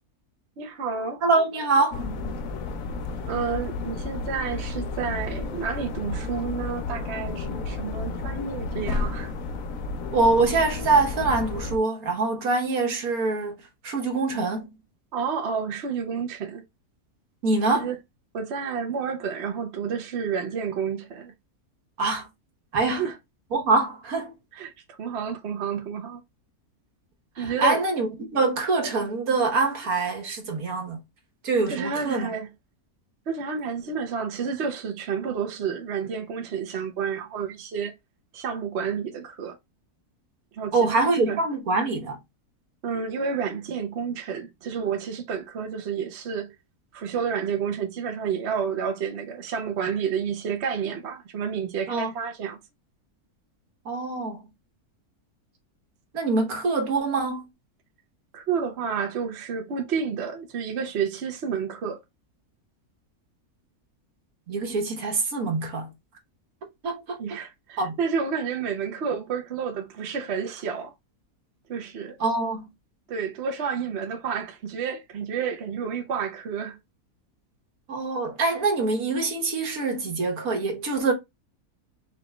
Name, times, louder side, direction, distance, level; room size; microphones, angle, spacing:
voice 1, 0.6-1.2 3.2-9.3 15.1-16.6 17.7-18.0 18.3-21.3 22.9-23.1 24.5-24.7 25.0-26.2 27.4-27.8 31.7-32.5 33.3-37.9 38.3-39.6 40.5-41.4 42.8-46.5 46.9-52.6 58.3-62.0 67.2-70.9 71.7-72.2 73.1-76.8, right 6 dB, 55° right, 0.9 m, -30 dB
voice 2, 1.2-2.0 10.1-13.6 13.8-14.8 17.4-17.9 22.0-22.3 22.7-23.1 23.5-24.3 27.4-31.0 31.4-32.3 40.7-42.2 51.9-52.1 53.8-54.4 56.1-57.5 64.5-65.9 66.8-67.2 67.8-68.0 72.2-72.7 77.9-81.1, right 3 dB, 70° right, 1.6 m, -24 dB
sound 1, 1.9-11.8, left 3 dB, 65° left, 1.0 m, -32 dB
5.0 x 2.4 x 3.0 m
omnidirectional pair, 1.6 m